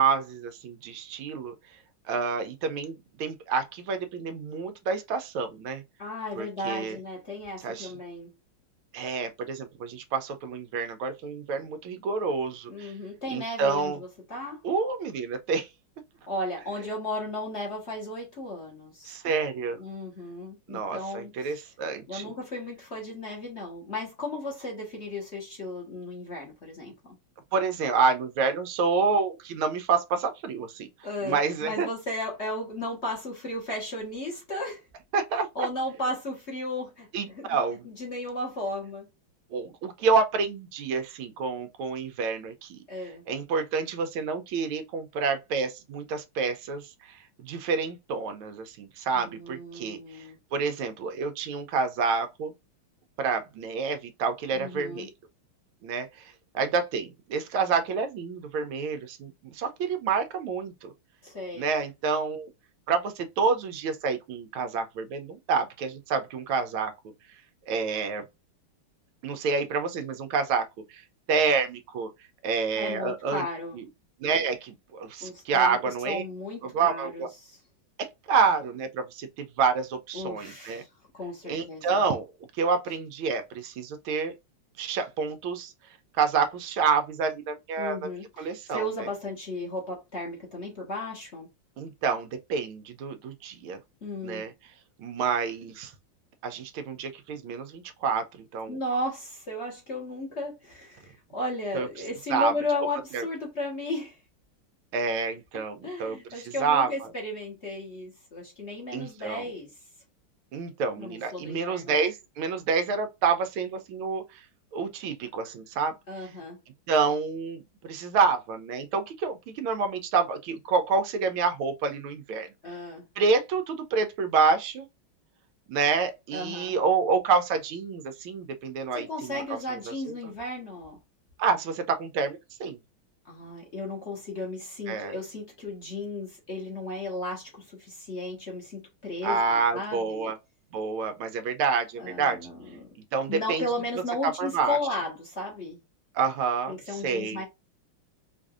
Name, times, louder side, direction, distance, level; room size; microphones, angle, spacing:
voice 1, 0.0-1.5 2.1-5.8 6.4-7.0 7.6-7.9 8.9-12.9 13.3-14.0 14.6-15.7 19.0-19.8 20.7-22.3 27.5-30.9 31.2-31.9 35.1-35.7 37.1-37.8 39.5-42.8 43.3-50.3 50.5-52.5 53.2-55.1 55.8-60.9 61.5-62.5 62.9-66.9 67.7-68.2 69.2-71.0 71.3-72.1 72.4-73.4 73.7-73.8 74.2-76.2 76.6-77.3 78.0-80.8 81.5-82.3 82.6-84.3 84.8-85.7 86.2-88.1 88.4-89.1 91.8-93.8 94.2-94.5 95.0-95.9 96.4-98.8 101.7-101.9 102.3-102.5 103.1-103.2 104.9-106.2 106.5-107.1 108.9-109.4 110.5-114.4 114.7-116.0 116.9-122.5 123.2-124.9 125.7-129.4 129.9-130.1 131.4-132.8 134.9-135.1 139.2-140.4 140.7-142.5 143.1-143.6 144.2-144.8 146.1-146.8 147.0-147.4, right 5 dB, 85° right, 1.5 m, -28 dB
voice 2, 6.0-8.3 12.7-14.6 16.3-19.2 19.8-21.6 22.1-26.9 31.0-34.8 35.5-37.6 37.8-39.1 42.9-43.2 49.1-50.4 54.5-55.1 61.2-61.7 72.8-73.8 75.2-77.6 80.1-80.9 81.1-82.0 87.8-91.5 94.0-94.5 98.7-104.2 105.8-109.7 111.0-111.9 116.1-116.6 122.6-123.1 126.3-126.7 128.9-131.0 133.2-140.3 142.0-142.9 143.3-145.8 146.7-147.4, left 1 dB, 40° left, 1.3 m, -35 dB
4.7 x 2.5 x 2.4 m
omnidirectional pair, 2.3 m